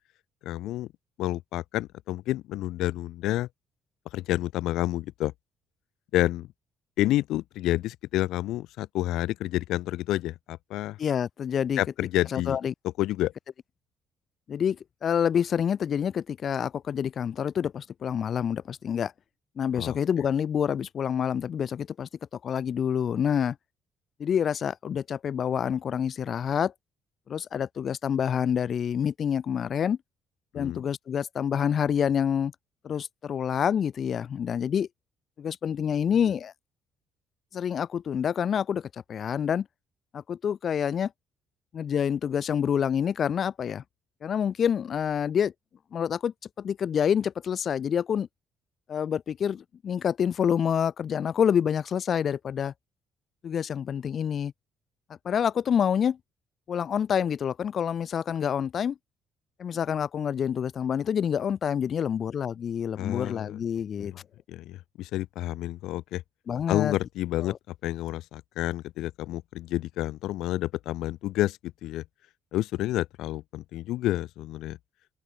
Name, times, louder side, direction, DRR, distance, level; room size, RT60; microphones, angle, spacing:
voice 1, 0.4-0.9 1.2-3.5 4.1-5.3 6.1-6.5 7.0-11.0 11.8-12.6 13.0-13.3 19.8-20.0 30.5-30.9 63.0-63.6 64.0-64.2 64.5-66.2 66.7-72.0 72.5-74.8, left 15 dB, 75° left, 1.9 m, -29 dB
voice 2, 11.0-11.8 12.3-12.7 14.5-19.1 19.6-22.1 22.4-23.6 24.2-26.7 27.3-30.0 30.5-32.5 32.8-34.9 35.4-36.5 37.5-39.7 40.1-41.1 41.7-43.8 44.2-45.5 45.9-48.3 48.9-52.7 53.4-54.5 55.2-56.2 56.7-59.0 59.6-64.1 66.5-66.9 67.4-67.6, left 8 dB, 55° left, 0.7 m, -27 dB
open air
supercardioid pair, 65°, 0 cm